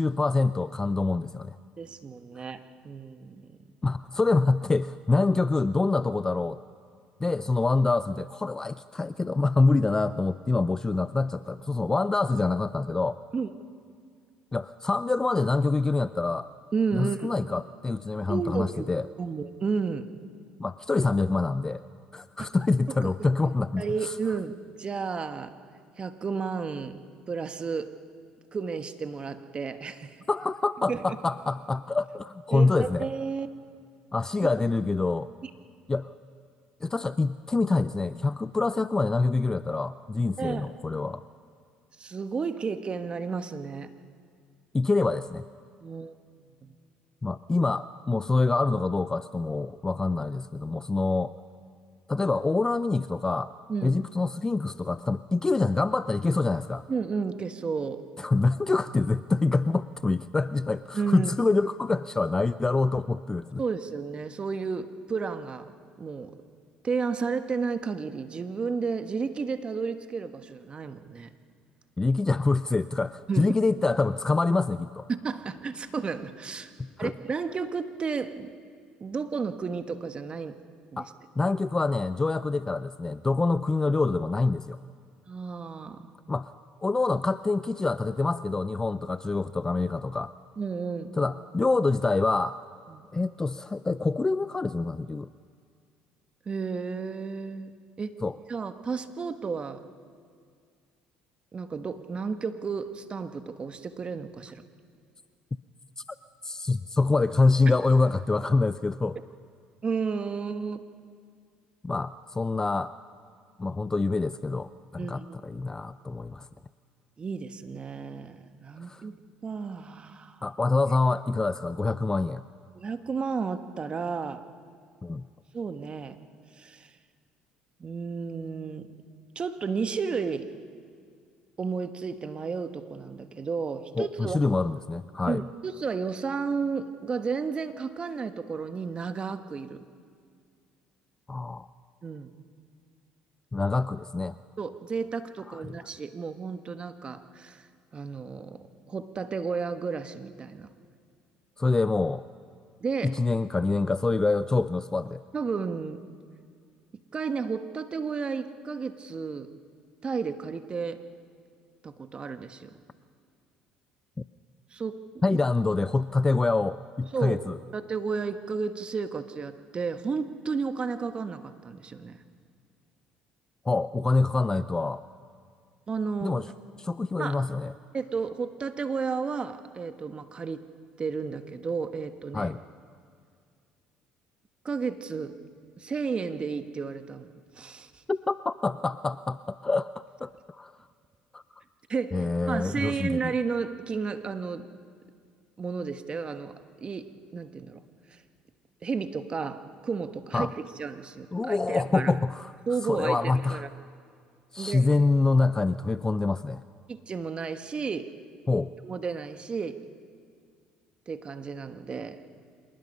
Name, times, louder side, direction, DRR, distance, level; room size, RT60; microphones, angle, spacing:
voice 1, 0.0-1.6 3.8-6.6 7.2-13.2 14.5-16.5 16.9-19.1 20.6-21.8 22.1-24.2 30.3-33.1 34.1-35.3 35.9-36.1 36.8-41.2 44.7-45.4 47.2-51.3 52.1-53.5 53.8-56.8 58.2-63.6 72.0-75.0 76.8-77.1 81.0-81.1 81.4-84.8 86.3-86.5 86.8-90.3 91.2-92.6 93.1-95.3 98.2-98.4 106.4-109.2 111.8-112.9 113.6-116.5 118.9-119.1 120.4-122.4 125.0-125.3 134.0-135.4 141.3-141.7 143.5-144.4 145.5-145.9 151.6-152.2 153.0-155.2 164.2-164.3 165.2-167.6 173.7-175.0 176.2-176.5 176.8-177.7 182.3-182.6 188.1-189.9 190.2-190.3 190.6-190.7 191.3-191.4 192.1-193.3 200.3-200.5 201.3-202.5 202.8-203.6 204.5-206.6 208.5-208.7, left 3 dB, 20° left, 15 dB, 0.5 m, -26 dB
voice 2, 1.8-3.6 13.3-13.5 16.7-17.3 18.3-18.9 19.2-20.1 22.4-22.5 22.9-23.1 23.8-25.5 26.0-27.0 27.3-27.9 28.5-30.2 30.9-31.0 32.5-33.5 34.4-34.5 35.4-35.5 40.4-40.7 42.0-43.9 45.8-46.2 53.7-53.9 56.9-58.0 60.9-61.3 63.6-65.7 66.0-66.3 66.8-71.3 73.3-73.5 75.1-76.7 77.0-78.5 79.0-80.6 80.9-81.0 85.3-86.1 90.6-91.1 92.9-93.1 96.5-97.7 98.0-98.1 98.5-99.8 101.5-104.6 107.7-107.8 109.8-110.8 115.0-115.4 117.2-119.2 119.4-120.5 122.7-124.4 125.5-126.2 126.6-126.9 127.8-128.9 129.3-130.5 131.6-134.4 135.3-139.8 142.0-142.3 144.6-147.7 147.9-150.7 152.8-153.2 155.3-156.0 157.1-159.5 160.0-161.0 161.8-162.8 164.7-165.0 167.1-172.2 175.9-176.3 177.2-177.4 177.9-180.6 181.0-182.5 184.6-185.3 185.8-187.9 191.9-194.7 195.6-197.1 197.3-197.8 198.1-198.2 198.8-200.5 200.8-202.1 202.7-203.7 204.6-204.9 206.9-208.1 208.8-209.8 211.1-212.2, right 5 dB, 35° right, 9 dB, 1.3 m, -32 dB
26.5 x 19.5 x 5.5 m, 2.1 s
supercardioid pair, 75°, 3 cm